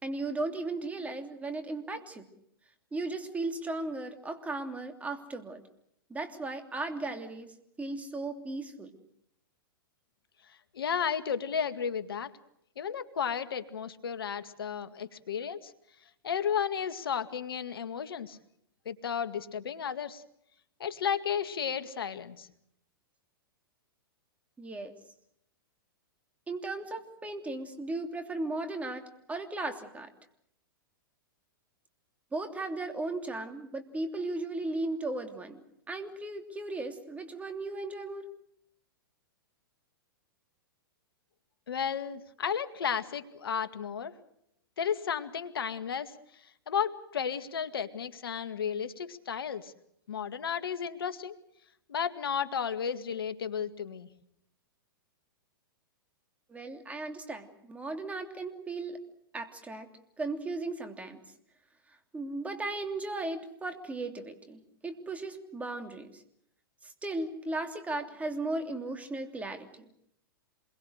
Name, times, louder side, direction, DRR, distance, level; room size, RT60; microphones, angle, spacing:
voice 1, 0.0-2.3 2.9-5.6 6.1-8.9 24.6-24.9 26.5-29.0 29.3-30.1 32.3-35.6 35.9-38.2 56.5-59.0 59.3-59.9 60.2-61.2 62.1-66.2 66.8-69.7, right 2 dB, 10° right, 6 dB, 3.1 m, -36 dB
voice 2, 10.7-12.3 12.8-15.7 16.2-18.4 18.9-20.2 20.8-22.5 41.7-44.1 44.8-46.2 46.7-49.7 50.1-51.4 51.9-54.1, left 7 dB, 80° left, 11 dB, 2.1 m, -33 dB
27.5 x 22.5 x 6.6 m, 0.74 s
hypercardioid pair, 120°, 12 cm